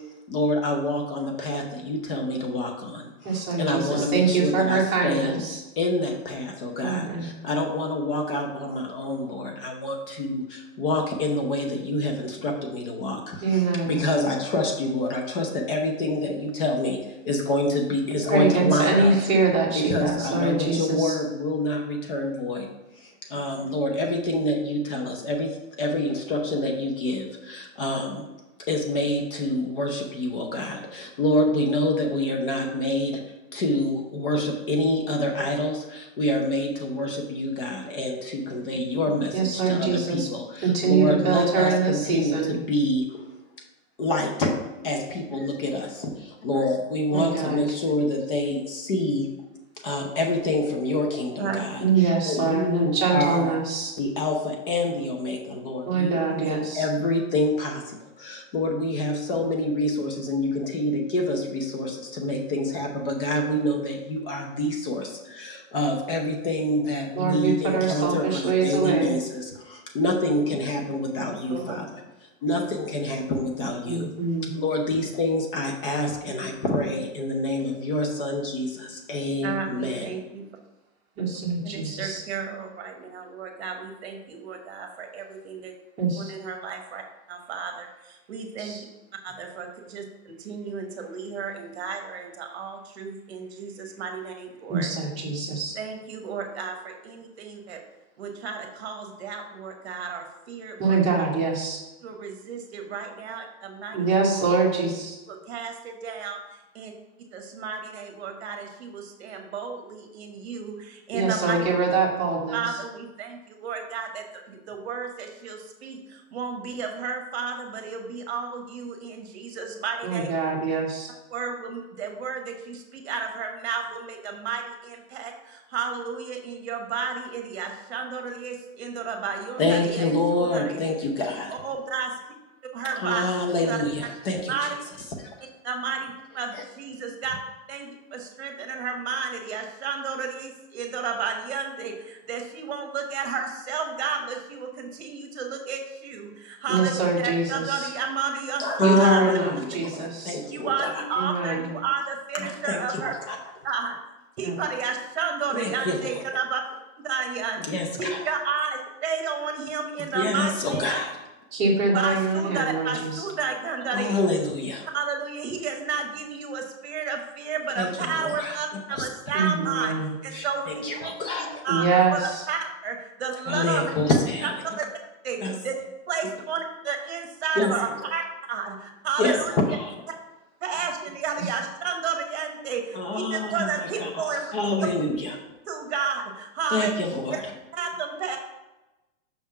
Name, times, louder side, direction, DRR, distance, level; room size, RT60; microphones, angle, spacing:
voice 1, 0.3-5.3 5.8-17.0 17.2-19.1 19.7-22.7 23.0-28.2 28.7-33.2 33.5-43.2 44.0-44.5 44.8-49.3 49.8-53.5 54.0-72.0 72.4-74.1 74.5-80.2 129.6-131.5 133.0-134.7 135.2-135.5 136.5-136.6 148.6-151.0 152.3-153.4 155.5-156.2 157.6-158.3 160.0-161.2 163.9-164.9 167.8-168.6 168.9-169.1 170.3-171.6 173.5-174.6 175.4-175.6 177.6-177.7 178.1-178.2 179.2-179.9 182.9-185.4 186.7-187.4, left 1 dB, 45° left, 2 dB, 0.9 m, -27 dB
voice 2, 3.2-5.6 6.8-7.3 13.4-14.0 18.3-21.2 39.3-40.3 40.6-42.6 47.1-47.7 51.8-53.9 55.8-56.9 67.1-69.1 73.8-74.5 81.2-82.2 86.0-86.3 88.6-88.8 94.7-95.8 100.8-101.8 103.9-105.2 111.1-112.8 120.0-121.1 146.7-147.9 148.8-150.4 151.2-151.7 154.4-154.6 161.5-163.2 169.3-170.1 171.7-172.4 181.4-181.5, right 4 dB, 15° right, -5 dB, 1.2 m, -24 dB
voice 3, 71.2-71.8 79.4-80.4 81.6-85.7 86.2-87.0 87.3-88.8 89.2-94.9 95.8-97.8 98.2-101.0 102.0-104.1 105.3-106.4 106.7-106.9 107.3-111.6 112.5-120.3 121.3-130.8 131.5-132.2 132.7-133.8 134.5-134.7 135.6-137.4 137.7-149.3 150.5-153.1 153.6-154.0 154.4-156.6 157.0-157.6 158.0-161.0 161.9-164.1 164.9-170.0 170.2-171.8 172.1-172.2 172.5-173.9 174.6-174.8 175.2-175.7 176.1-178.8 179.0-179.6 180.6-184.5 185.7-187.0 187.7-188.4, right 6 dB, 55° right, 4 dB, 1.0 m, -32 dB
5.9 x 3.6 x 5.5 m, 1.0 s
hypercardioid pair, 170°, 39 cm